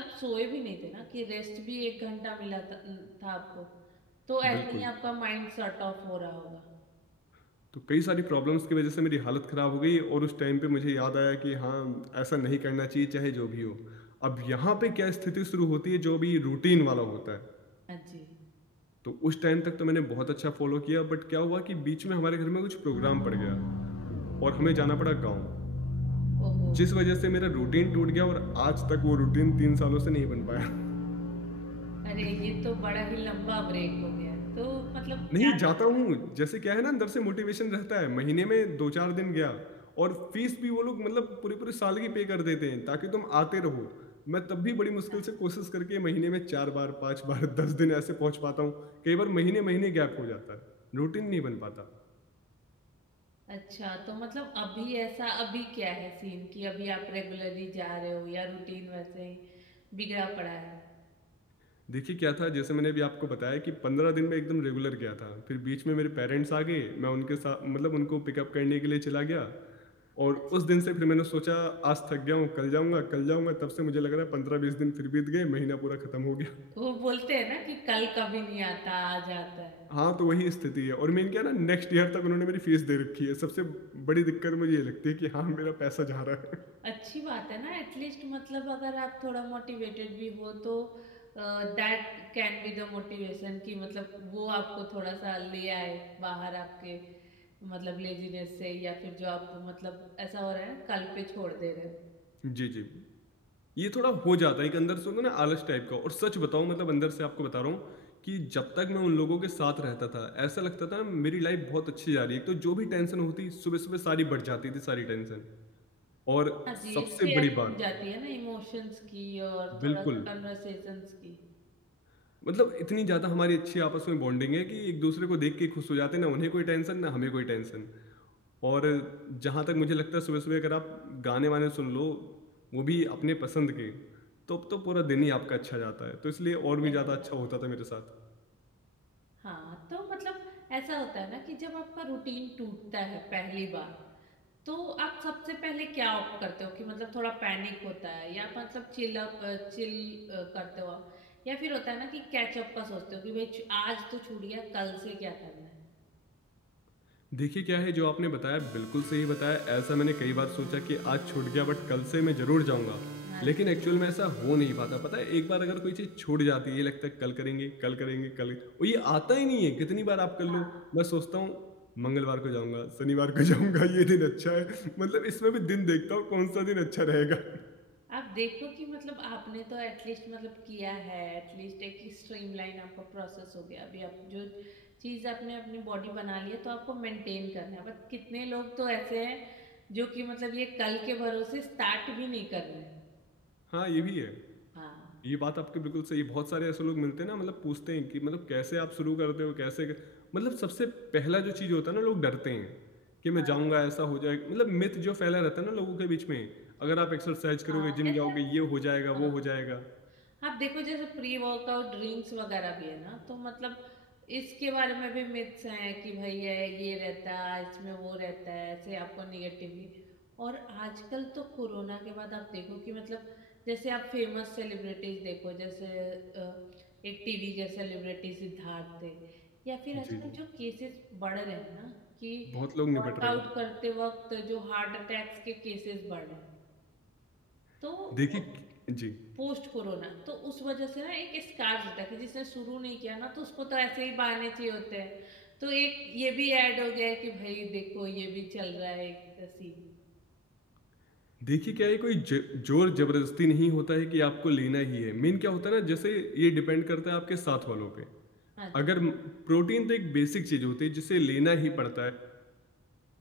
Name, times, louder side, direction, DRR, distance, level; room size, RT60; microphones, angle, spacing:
voice 1, 0.0-3.7 4.3-6.6 17.9-18.3 26.4-26.9 32.0-35.6 45.1-45.2 53.5-60.8 76.8-79.8 86.8-97.0 97.6-102.0 116.7-117.4 117.7-121.4 136.8-137.3 139.4-140.3 140.7-143.9 144.7-155.8 163.2-163.5 170.5-170.9 178.1-192.9 194.7-195.2 203.4-203.5 207.7-208.3 209.1-209.3 210.4-213.7 214.3-219.9 220.4-226.6 227.0-229.2 229.7-232.0 232.2-232.6 232.9-236.5 237.8-238.4 239.4-249.8 258.6-258.8, right 2 dB, 40° right, 2 dB, 3.5 m, -36 dB
voice 2, 4.4-4.8 7.7-17.4 19.0-23.6 24.1-25.5 26.7-30.8 35.3-39.6 40.0-43.9 44.3-48.8 49.0-50.6 50.9-51.9 61.9-69.5 70.2-76.5 79.9-86.6 102.4-103.0 103.8-107.8 108.3-115.4 116.3-116.6 116.9-117.7 119.7-120.3 122.5-127.9 128.6-132.3 132.7-134.0 134.5-138.0 157.3-163.0 163.4-171.6 172.0-177.4 193.7-194.3 195.2-200.0 200.3-202.7 203.2-206.5 206.8-209.8 230.1-230.4 232.4-233.4 238.1-238.4 238.9-239.1 251.4-258.1 258.7-259.2 259.5-262.1, left 2 dB, 50° left, 11 dB, 1.2 m, -29 dB
sound 1, 22.9-35.3, left 1 dB, 90° left, 1.5 m, -32 dB
sound 2, 158.6-166.6, right 2 dB, 75° right, 4.1 m, -43 dB
29.0 x 23.5 x 7.6 m, 1.3 s
head